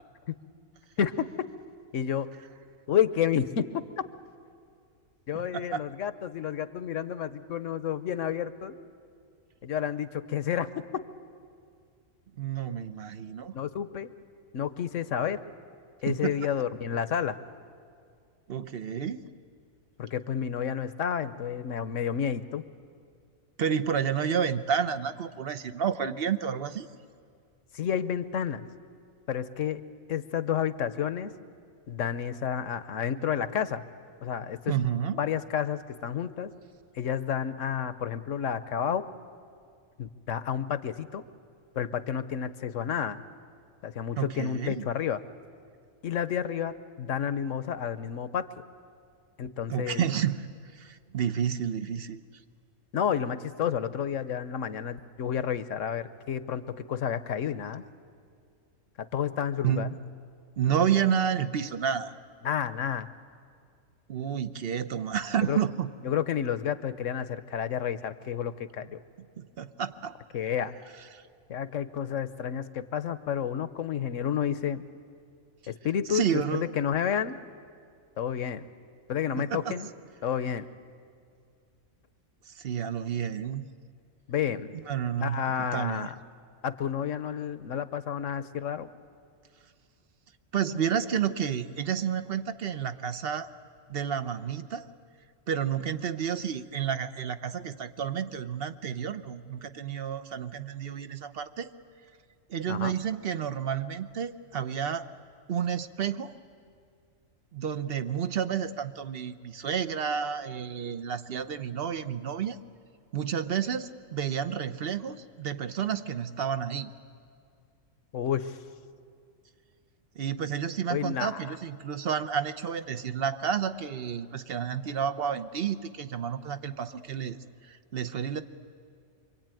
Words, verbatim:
Y yo, uy, qué bien. Yo dije, los gatos y los gatos mirándome así con los ojos bien abiertos. Ellos le han dicho, ¿qué será? No me imagino. No supe, no quise saber. Ese día dormí en la sala. Ok. Porque pues mi novia no estaba, entonces me, me dio miedito. Pero y por allá no había ventanas, nada como por decir, no, fue el viento o algo así. Sí hay ventanas, pero es que estas dos habitaciones dan esa a- adentro de la casa. O sea, esto es Ujú. varias casas que están juntas. Ellas dan a, por ejemplo, la de acá abajo, da a un patiecito, pero el patio no tiene acceso a nada. O sea, hacia mucho Ok. tiene un techo arriba. Y las de arriba dan al mismo, sa- al mismo patio. Ok. Entonces, Difícil, difícil. no, y lo más chistoso, al otro día ya en la mañana yo voy a revisar a ver qué pronto qué cosa había caído y nada. O sea, todo estaba en su lugar. Mm, No había nada en el piso, nada. Nada, nada. Uy, quieto, Yo creo, mano. yo creo que ni los gatos se querían acercar allá a revisar qué fue lo que cayó. Para que vea. Ya que hay cosas extrañas que pasan, pero uno como ingeniero uno dice, espíritus, Sí, después de que no bro. se vean, todo bien. Después de que no me toquen, todo bien. Sí, a lo bien. No, no, Ve, no. Contame. a, a tu novia no, le- no le ha pasado nada así raro. Pues vieras que lo que ella sí me cuenta que en la casa de la mamita, pero nunca he entendido si en la, en la casa que está actualmente o en una anterior, no, nunca he tenido, o sea, nunca he entendido bien esa parte. Ellos me Ajá. dicen que normalmente había un espejo donde muchas veces tanto mi, mi suegra, eh, las tías de mi novia y mi novia, muchas veces veían reflejos de personas que no estaban ahí. Uy, Y pues ellos sí me han uy, contado que ellos nah. incluso han, han hecho bendecir la casa, que pues que han tirado agua bendita y que llamaron pues a que el pastor que les, les fuera y les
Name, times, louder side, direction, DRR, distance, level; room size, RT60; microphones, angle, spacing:
voice 1, 1.0-1.5 1.9-2.3 2.9-3.7 4.0-4.1 5.3-8.7 9.6-10.7 13.5-14.1 14.5-15.4 16.0-17.4 20.0-22.6 27.7-28.6 29.3-29.8 30.1-31.3 31.9-33.8 34.2-34.7 35.2-36.5 36.9-39.0 40.0-41.2 41.7-43.2 43.8-45.2 46.0-48.5 49.4-50.0 52.9-56.6 56.9-57.8 59.0-59.9 62.4-63.1 65.5-65.6 66.0-69.0 70.3-70.8 71.5-74.8 75.7-77.3 78.2-78.7 79.1-79.9 80.2-80.7 84.3-84.7 85.2-86.1 86.6-88.9 102.7-102.9 118.1-118.6 120.9-121.6, left 8 dB, 70° left, 12 dB, 1.2 m, -30 dB
voice 2, 5.3-5.8 12.4-13.5 16.1-16.4 18.5-19.3 23.6-26.9 34.7-35.2 44.2-44.8 49.7-52.2 59.6-59.9 60.6-62.1 64.1-65.9 69.2-70.2 71.1-71.2 76.1-76.7 79.4-79.8 82.5-83.6 84.9-86.1 90.5-93.5 93.9-94.9 95.5-101.7 102.5-105.1 105.5-106.4 107.5-112.6 113.1-116.9 120.1-127.4 127.6-128.4, right 8 dB, 50° right, 11 dB, 1.0 m, -30 dB
26.0 x 24.5 x 9.1 m, 2.3 s
omnidirectional pair, 1.4 m